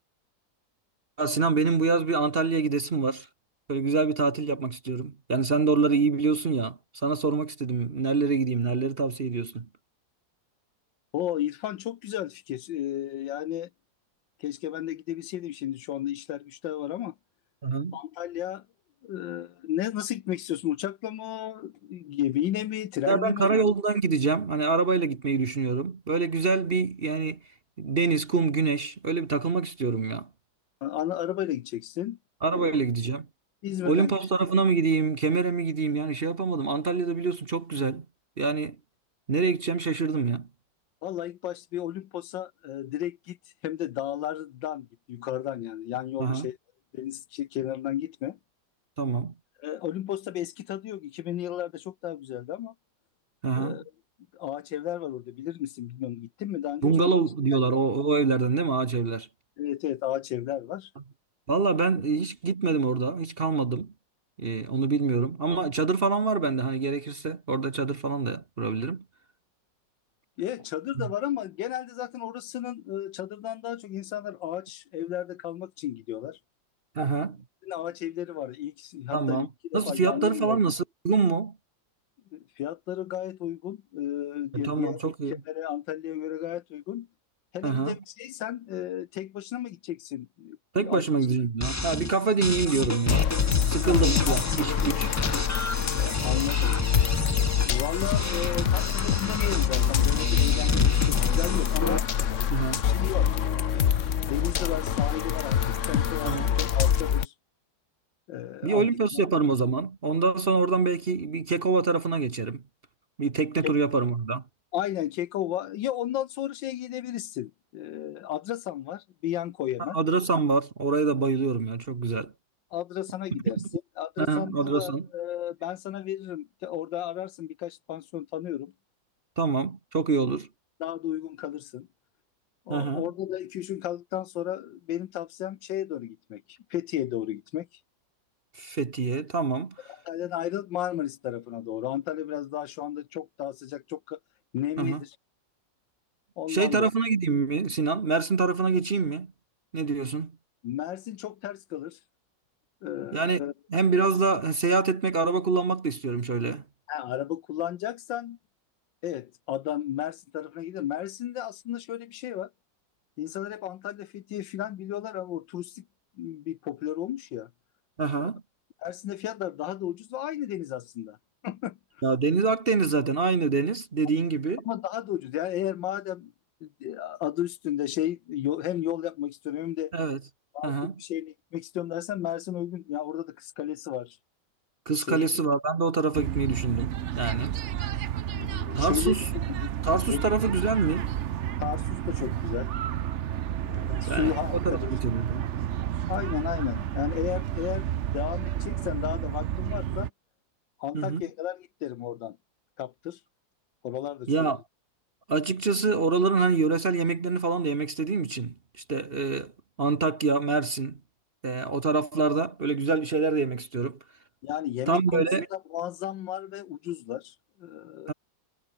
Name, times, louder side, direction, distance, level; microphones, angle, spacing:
voice 1, 1.2-3.3 3.7-9.7 17.6-18.0 23.1-27.4 27.8-30.3 32.4-33.3 33.8-38.0 38.4-38.8 39.3-40.5 46.2-46.5 49.0-49.3 53.4-53.8 56.8-59.3 61.5-63.9 64.4-69.0 71.0-71.1 76.9-77.4 79.1-79.5 79.7-81.5 84.5-85.4 87.6-88.0 90.7-93.3 93.6-95.1 102.5-102.8 106.2-106.5 108.6-112.6 113.2-114.4 119.9-122.3 123.5-123.7 124.2-125.1 129.4-130.5 132.7-133.1 138.5-139.9 144.8-145.0 146.5-149.3 149.7-150.3 153.1-153.4 153.7-156.6 168.0-168.4 172.0-174.6 179.9-180.2 180.6-180.9 184.9-187.6 188.7-189.3 189.8-191.1 194.1-194.3 194.6-195.5 200.9-201.2 204.3-204.6 205.3-208.5 208.9-209.5 209.8-211.0 211.4-214.0 214.9-215.5 218.1-218.2, right 4 dB, 35° right, 1.2 m, -26 dB
voice 2, 11.1-13.7 14.4-17.1 17.9-18.6 19.0-23.5 30.8-32.2 32.5-32.8 33.6-34.2 41.0-43.4 43.6-46.6 46.9-48.4 49.6-52.7 53.6-53.8 54.3-57.2 59.6-60.9 70.4-76.4 77.6-80.6 82.3-85.0 85.3-87.1 87.5-91.0 93.8-94.4 96.2-96.8 97.3-102.5 102.8-103.3 104.2-107.3 108.3-109.2 113.6-113.7 114.7-120.0 122.7-123.6 124.0-128.7 130.8-131.9 132.7-136.4 136.7-137.7 140.0-144.2 144.5-145.2 146.4-146.9 150.6-152.0 152.8-153.5 156.9-158.4 159.0-162.5 163.2-165.8 166.2-167.5 168.2-168.3 168.8-171.2 171.4-171.8 174.6-176.3 176.6-179.9 180.5-184.2 185.0-185.4 188.3-189.8 190.1-190.3 191.6-192.7 193.6-194.9 196.1-200.1 200.8-202.4 202.8-203.2 203.8-204.3 214.4-215.3 215.5-217.3 217.6-218.1, left 12 dB, 80° left, 1.5 m, -33 dB
sound 1, 91.6-102.0, left 2 dB, 10° left, 1.0 m, -32 dB
sound 2, 93.1-107.3, left 9 dB, 50° left, 1.1 m, -25 dB
sound 3, 186.1-200.1, right 11 dB, 70° right, 0.6 m, -31 dB
omnidirectional pair, 2.0 m